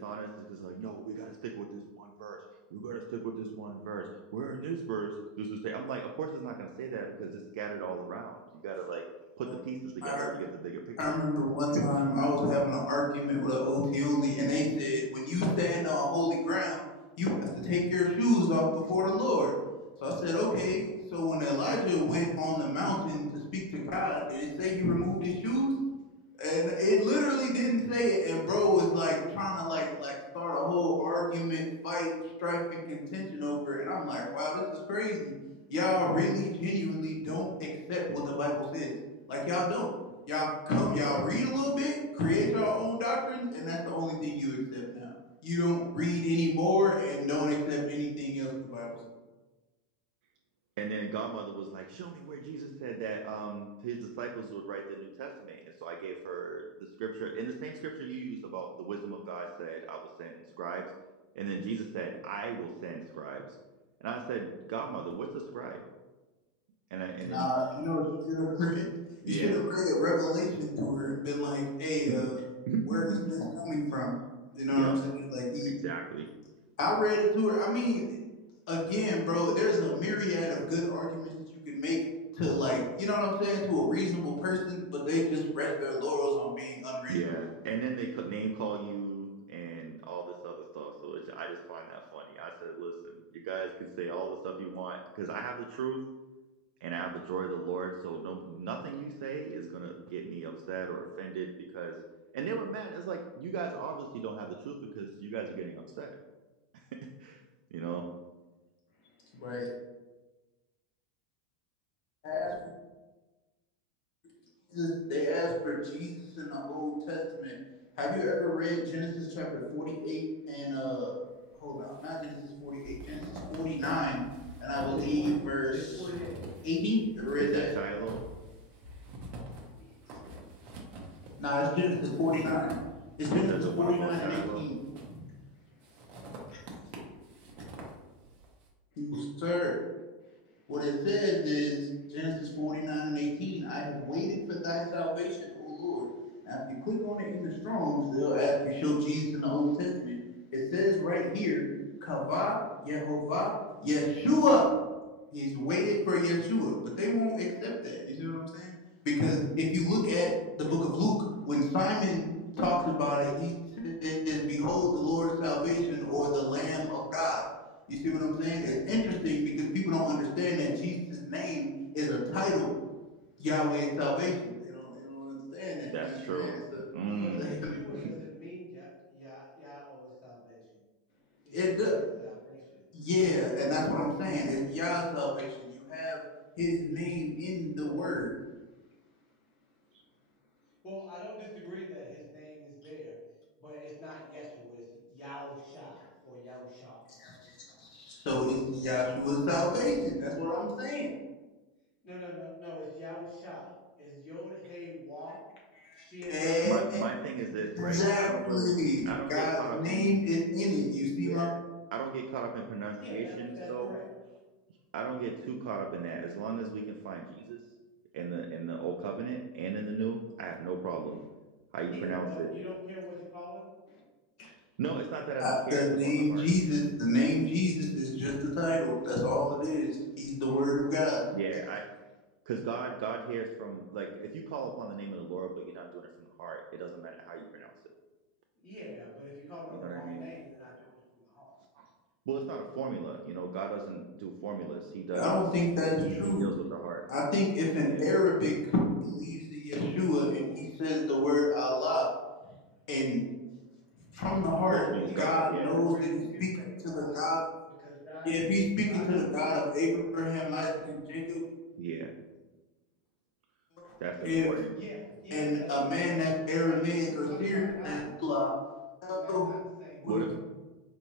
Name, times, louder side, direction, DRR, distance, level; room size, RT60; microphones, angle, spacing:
voice 1, 0.0-2.4 2.7-9.0 9.4-11.2 50.8-60.9 61.4-63.6 64.0-65.8 66.9-67.5 69.2-69.6 72.1-72.2 72.7-73.4 74.7-75.0 75.7-76.3 87.1-96.0 96.8-102.0 102.3-106.2 106.7-107.4 107.7-108.1 127.4-128.2 133.3-134.7 175.9-177.5 178.0-178.1 206.6-208.7 209.1-210.2 211.2-211.5 211.9-213.9 214.9-217.6 218.1-221.2 221.7-222.5 224.4-226.5 231.3-231.9 232.5-237.7 239.7-240.2 241.8-241.9 242.3-245.3 246.0-247.0 247.8-248.1 254.7-255.8 261.8-262.1 264.0-264.8 270.1-270.3, right 6 dB, 85° right, 3 dB, 0.3 m, -37 dB
voice 2, 11.0-16.8 17.2-19.5 20.0-25.7 26.4-35.3 35.7-38.9 39.3-39.9 40.3-45.1 45.4-49.0 67.2-68.9 69.3-72.4 72.9-73.4 73.6-74.1 74.5-75.7 76.8-78.2 78.7-81.3 81.7-82.0 82.3-87.2 109.3-109.7 112.2-112.7 114.7-117.5 118.0-121.2 121.6-124.2 124.6-125.7 126.6-127.7 131.4-132.7 133.2-133.5 133.8-134.7 135.1-135.2 139.0-139.7 140.7-146.1 146.4-146.6 146.9-150.2 150.5-151.6 152.0-153.5 153.8-154.6 155.3-158.7 159.0-161.2 161.4-163.5 163.8-167.4 167.9-171.7 171.9-172.7 173.4-176.8 177.4-177.8 181.5-181.9 182.9-186.2 186.6-188.3 197.2-201.1 205.8-206.0 206.3-207.0 207.8-211.5 225.4-231.3 245.1-246.5 247.1-252.1 252.9-253.2 254.1-254.8 255.2-256.5 256.8-257.4 258.2-261.4 263.8-263.9 264.2-264.5 265.3-268.5 269.0-269.5 270.0-270.2, left 1 dB, 60° left, -2 dB, 0.8 m, -30 dB
sound 1, 121.5-122.1 122.4-133.2 133.5-135.4 135.8-138.5, right 1 dB, 35° right, 0.7 m, -45 dB
voice 3, 124.9-125.4 125.7-126.4 177.1-180.7 181.4-182.8 190.8-193.1 193.6-197.0 202.0-203.7 204.0-205.4 205.9-206.7 213.0-214.1 221.9-223.7 238.6-241.5 252.5-252.6 254.9-257.2 257.8-258.3 258.9-260.2 260.6-260.9 264.7-266.3 266.6-268.1 269.1-270.3, left 1 dB, 20° left, -10 dB, 1.1 m, -44 dB
4.3 x 2.6 x 3.0 m, 1.2 s
supercardioid pair, 170°, 5 cm